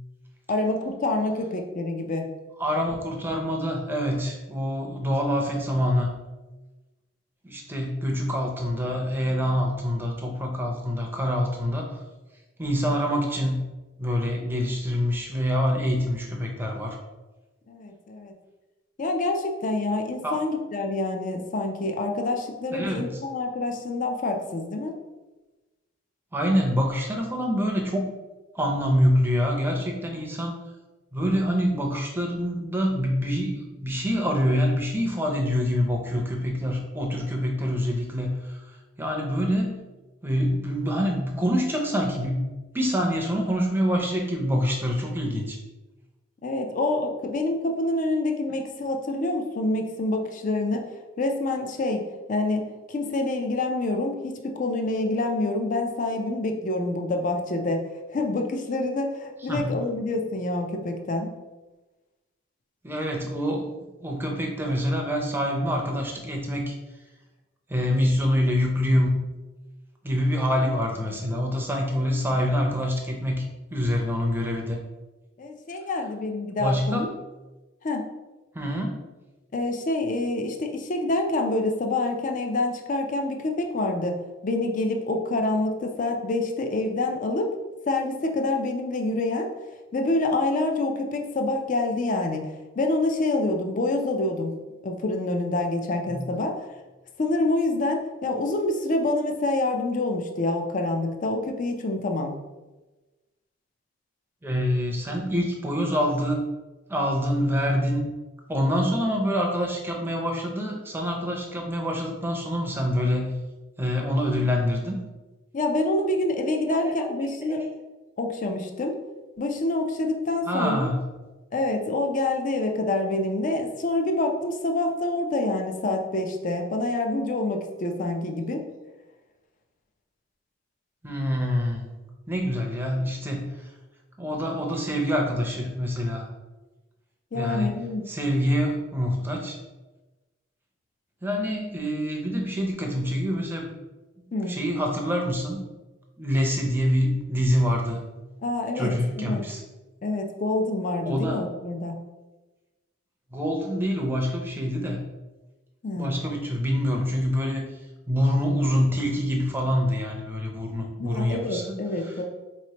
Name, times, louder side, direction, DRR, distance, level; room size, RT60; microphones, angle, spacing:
voice 1, 0.5-2.3 17.7-18.3 19.0-24.9 46.4-50.8 51.2-57.8 58.1-61.3 75.4-77.1 77.8-78.0 79.5-87.5 87.9-89.5 89.9-92.5 92.8-94.6 94.8-96.5 97.2-102.4 115.5-117.6 118.2-119.0 119.4-120.9 121.5-128.6 137.3-138.0 144.3-144.6 148.4-149.4 150.0-152.0 155.8-156.1 161.0-162.2, left 2 dB, 40° left, 4 dB, 0.4 m, -27 dB
voice 2, 2.6-6.1 7.4-12.0 12.6-13.7 14.0-17.0 20.2-20.4 22.7-23.2 26.3-28.1 28.5-30.6 31.1-38.6 39.0-39.8 40.2-45.6 59.5-59.8 62.8-63.7 64.0-66.7 67.7-69.2 70.0-74.8 76.6-77.1 78.5-78.9 96.0-96.3 104.4-106.4 106.9-108.1 108.5-113.4 113.8-115.0 116.7-116.9 117.5-117.7 120.5-121.1 131.0-131.9 132.3-133.5 134.2-136.3 137.3-137.8 138.1-139.6 141.2-143.7 144.5-145.6 146.2-148.0 148.7-149.6 151.0-151.4 153.3-155.0 156.0-157.7 158.1-162.2, equal, 10° right, 1 dB, 0.5 m, -26 dB
4.1 x 3.1 x 2.8 m, 1.1 s
head